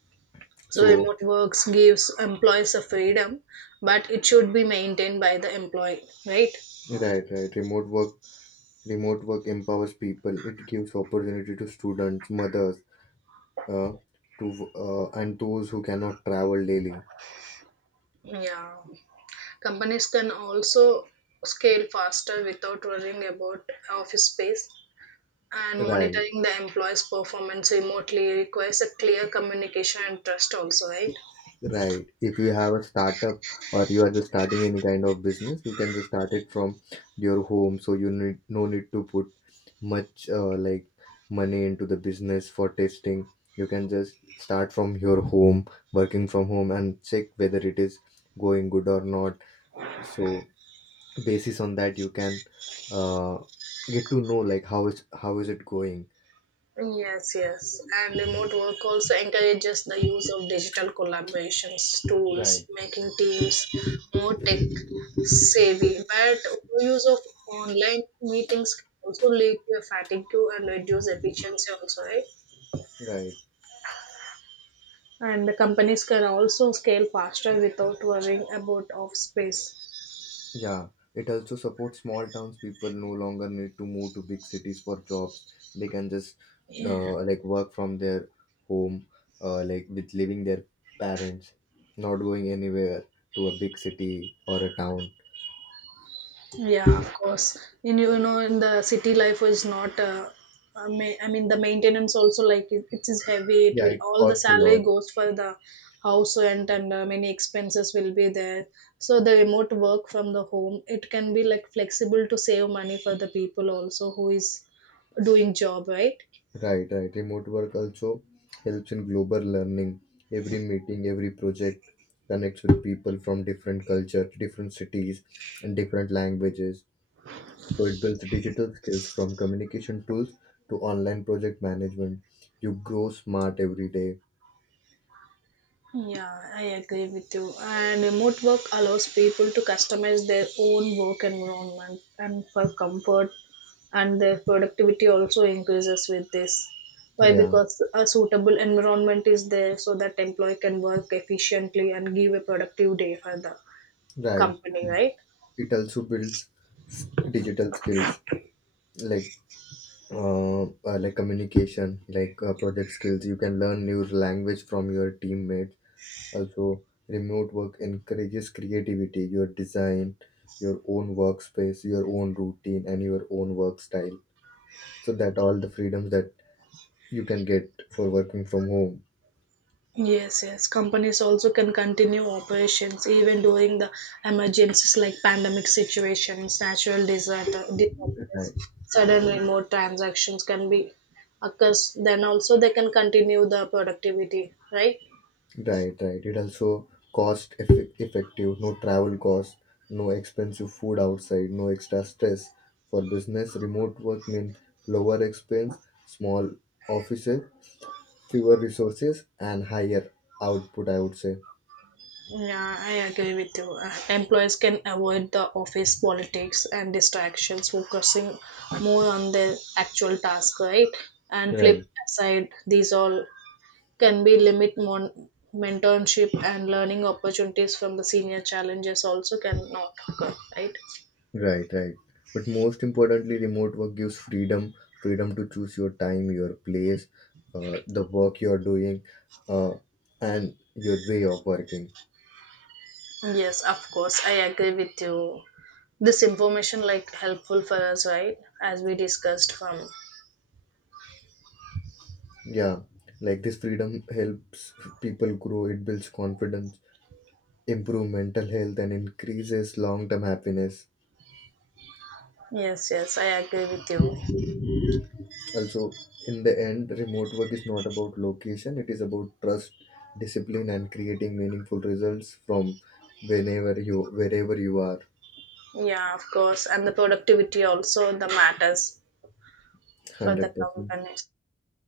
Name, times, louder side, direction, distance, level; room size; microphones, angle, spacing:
voice 1, 0.7-7.0 12.4-12.5 13.6-13.7 16.9-17.6 18.2-18.9 19.3-21.1 21.4-24.7 25.5-31.3 33.1-33.9 34.5-34.7 35.4-36.1 49.8-50.4 51.1-51.3 52.2-53.1 53.6-54.1 56.8-64.6 65.3-72.3 72.7-73.1 73.7-74.6 74.9-80.7 82.8-82.9 84.0-84.1 84.4-84.6 85.1-85.4 86.7-87.1 91.2-91.3 93.3-93.9 94.5-94.7 95.3-100.3 100.8-108.6 109.0-114.6 115.2-116.1 125.4-125.7 127.3-127.8 128.3-128.4 128.9-129.1 135.9-146.8 147.2-147.7 147.9-153.8 154.4-155.1 156.3-156.4 157.0-157.3 157.9-158.4 159.7-159.9 162.9-163.1 166.0-166.4 174.7-175.1 176.7-176.8 180.0-187.9 188.3-188.4 188.9-190.9 191.4-195.0 207.8-208.0 212.0-221.8 222.1-223.6 224.0-225.3 225.5-231.0 237.6-237.7 242.3-245.7 246.0-248.3 248.6-250.2 250.9-251.2 251.6-251.8 252.4-252.5 254.8-254.9 261.3-261.5 261.8-264.0 265.5-266.0 273.2-273.3 275.4-278.9 280.3-281.2, right 6 dB, 85° right, 0.3 m, -24 dB
voice 2, 6.9-8.1 8.9-12.8 13.7-14.0 14.4-17.0 25.8-26.2 31.6-39.3 39.8-43.3 43.6-44.1 44.4-48.0 48.4-49.6 50.0-50.4 51.2-52.4 52.9-53.4 53.9-56.0 58.1-58.5 60.0-60.3 60.7-60.8 62.0-62.6 63.0-63.1 63.4-65.5 65.8-65.9 73.0-73.3 80.5-80.9 81.2-85.3 85.7-86.3 86.8-88.3 88.7-89.0 89.4-90.6 91.0-91.4 92.0-93.0 93.4-95.1 96.5-97.0 103.7-104.8 116.5-118.2 118.6-120.0 120.3-121.8 122.3-126.8 127.8-130.3 130.7-132.2 132.6-134.2 147.2-147.6 154.2-154.5 155.6-156.4 156.9-158.1 159.0-159.3 160.1-165.7 166.3-166.8 167.1-170.1 170.6-174.2 175.0-176.3 177.1-179.0 187.5-187.6 188.0-188.5 195.6-196.9 197.1-199.5 199.9-202.5 202.9-204.6 204.9-205.7 206.1-206.6 206.9-207.5 208.3-210.1 210.4-211.4 221.5-221.8 229.5-229.6 231.3-231.9 232.3-237.3 237.5-239.2 239.5-239.8 240.2-241.9 252.4-252.8 253.2-256.7 257.7-260.8 264.0-266.0 266.2-275.0 280.1-280.9, left 2 dB, 25° left, 0.3 m, -27 dB
2.5 x 2.2 x 3.4 m
head